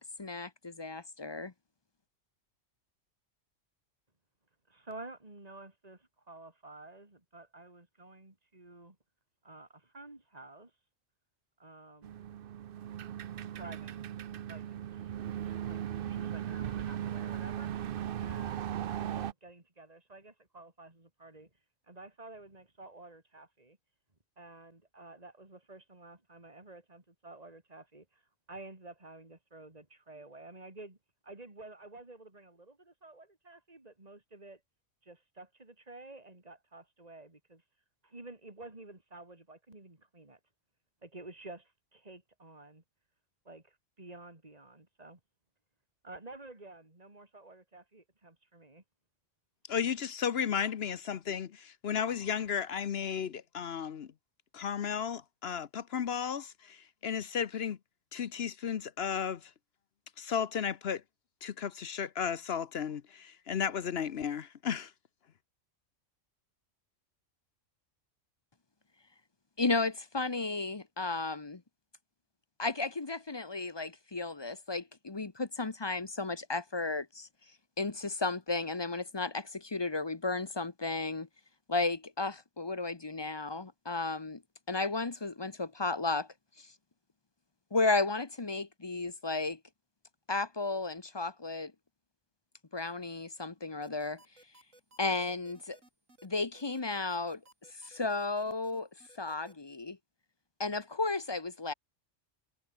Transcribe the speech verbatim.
snack disaster. So I don't know if this qualifies, but I was going to uh, a friend's house, um, driving, like, like an hour and a half away or whatever, getting together. So I guess it qualifies as a party. And I thought I would make saltwater taffy. And uh, that was the first and last time I ever attempted saltwater taffy. I ended up having to throw the tray away. I mean, I did, I did, well, I was able to bring a little bit of saltwater taffy, but most of it just stuck to the tray and got tossed away because even it wasn't even salvageable. I couldn't even clean it. Like it was just caked on, like beyond beyond. So uh, never again. No more saltwater taffy attempts for me. Oh, you just so reminded me of something. When I was younger, I made um, caramel uh, popcorn balls, and instead of putting two teaspoons of salt in, I put two cups of sugar, uh, salt in, and that was a nightmare. You know, it's funny. Um, I, I can definitely like feel this. Like we put sometimes so much effort into something, and then when it's not executed or we burn something, like, uh, what do I do now? Um, and I once was went to a potluck where I wanted to make these like apple and chocolate brownie something or other, and they came out so soggy. And of course I was laughing.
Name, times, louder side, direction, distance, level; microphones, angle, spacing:
voice 1, 0.2-1.5 69.6-71.6 72.6-77.3 77.8-81.3 81.7-84.4 84.7-86.3 86.6-86.7 87.7-89.6 90.3-91.7 92.7-94.2 95.0-95.8 96.2-97.4 97.8-98.9 99.2-100.0 100.6-101.7, left 3 dB, 25° left, 0.8 m, -33 dB
voice 2, 4.7-9.0 9.4-10.7 11.6-12.2 13.5-14.1 14.5-15.1 15.4-17.7 18.2-21.5 21.9-23.8 24.4-28.2 28.5-31.0 31.2-34.6 35.0-37.6 38.0-40.4 41.0-42.8 43.5-45.2 46.0-48.8, right 2 dB, 30° right, 3.7 m, -51 dB
sound 1, 12.0-19.3, right 10 dB, 55° right, 0.7 m, -38 dB
voice 3, 49.7-54.1 54.5-57.8 58.1-59.5 60.2-61.0 61.4-64.9, left 7 dB, 55° left, 1.0 m, -34 dB
sound 2, 93.8-99.5, right 2 dB, 85° right, 6.5 m, -60 dB
omnidirectional pair, 1.3 m